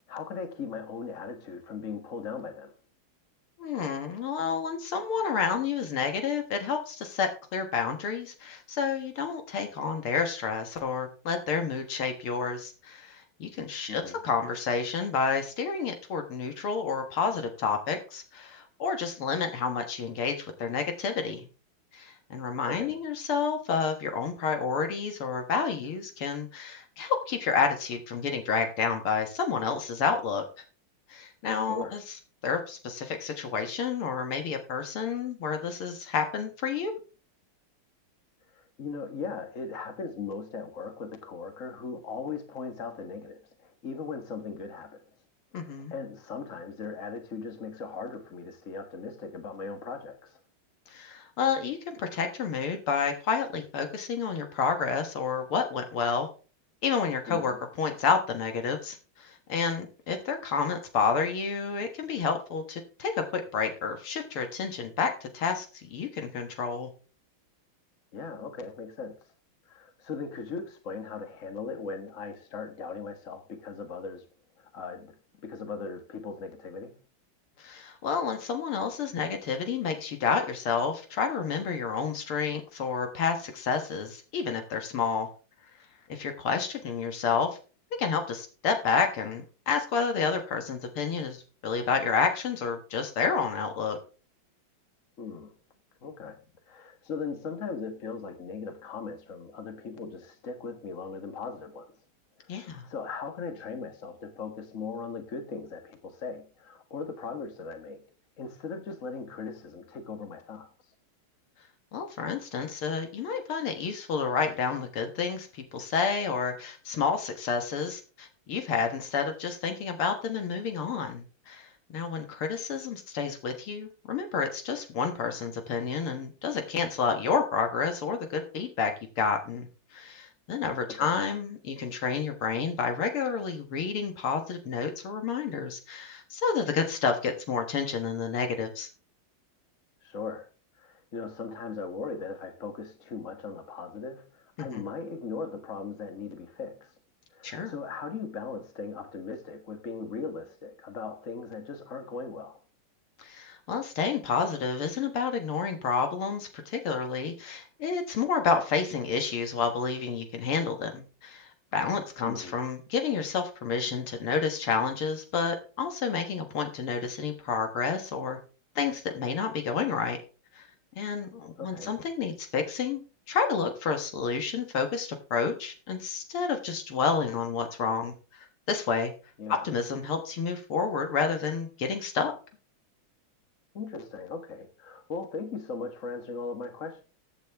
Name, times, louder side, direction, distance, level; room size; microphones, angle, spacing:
voice 1, 0.1-2.8 13.9-14.2 22.7-23.0 31.7-32.0 38.5-45.0 45.6-50.4 57.3-57.6 68.1-69.2 69.7-74.2 74.6-76.9 95.2-95.6 96.0-96.4 96.7-101.9 102.4-108.0 108.4-110.7 130.9-131.2 140.0-140.5 140.8-146.9 147.3-152.6 162.3-162.6 171.6-171.9 179.4-179.7 183.7-187.0, left 5 dB, 40° left, 1.8 m, -38 dB
voice 2, 3.6-21.4 21.9-30.4 31.1-32.0 32.4-36.9 45.5-45.9 50.9-56.3 56.8-66.9 77.6-85.3 86.1-87.5 88.0-94.0 102.5-102.9 111.9-129.7 129.9-138.9 144.6-144.8 147.4-147.7 153.2-168.4 168.8-170.2 170.6-170.7 171.0-178.1 178.7-179.1 179.5-182.3, left 6 dB, 80° left, 2.4 m, -30 dB
14.5 x 8.3 x 3.5 m
omnidirectional pair, 2.3 m